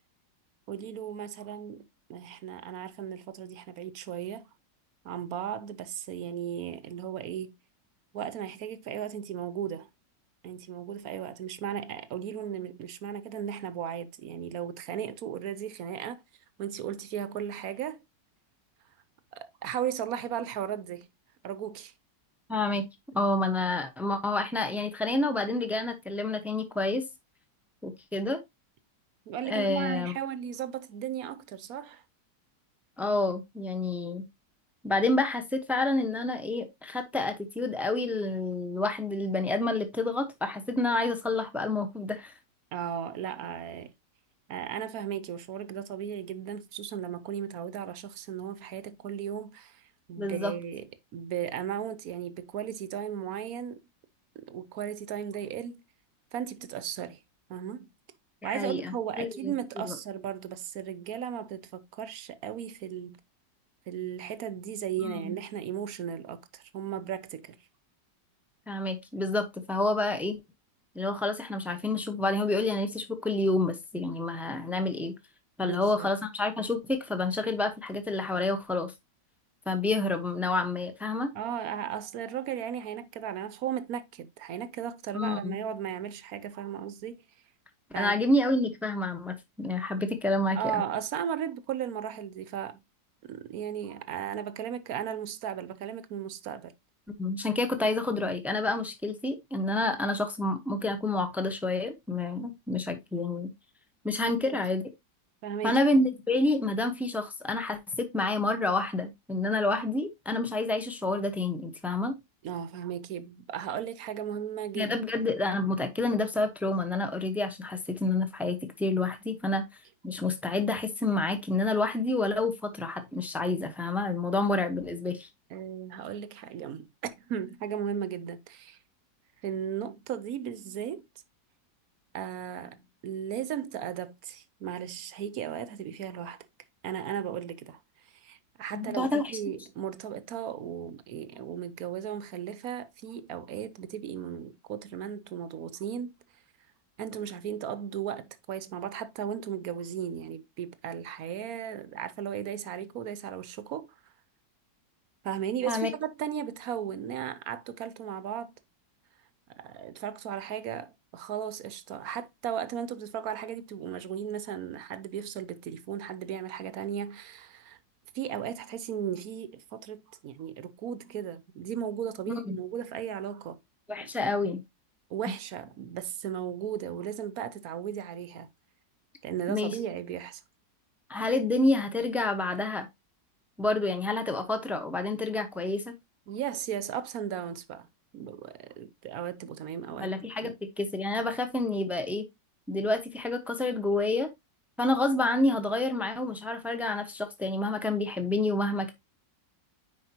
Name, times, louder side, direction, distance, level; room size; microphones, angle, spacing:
voice 1, 0.7-4.5 5.0-7.5 8.1-9.9 10.4-16.2 16.6-18.0 19.3-21.1 21.4-21.9 29.3-32.0 42.7-43.9 44.5-49.8 50.1-53.8 54.4-55.8 56.3-57.2 57.5-57.9 58.4-63.2 63.9-67.6 75.6-76.1 81.3-87.2 87.9-88.2 90.6-92.8 93.2-96.7 105.4-105.8 112.4-115.0 125.5-128.8 129.4-131.0 132.1-136.4 136.8-137.8 138.2-146.1 147.0-153.9 155.2-158.5 159.6-167.8 168.1-173.6 175.1-178.5 179.2-180.4 186.3-187.9 188.1-190.1 190.4-190.5 198.6-198.7, right 9 dB, 65° right, 1.1 m, -36 dB
voice 2, 22.5-22.8 23.1-27.0 27.8-28.4 29.4-30.1 33.0-34.3 34.8-42.3 50.2-50.5 58.4-59.5 59.8-59.9 65.0-65.4 68.7-70.4 70.9-75.1 75.6-78.9 79.7-81.3 85.1-85.6 87.9-90.8 97.2-103.5 104.0-104.8 105.6-112.1 114.7-119.6 120.0-125.3 138.7-139.3 155.7-155.9 172.3-172.6 173.9-174.6 179.5-179.7 181.1-182.9 183.6-185.9 190.0-192.3 192.7-194.3 194.8-198.9, left 2 dB, ahead, 0.6 m, -29 dB
9.7 x 5.0 x 2.8 m
omnidirectional pair, 1.9 m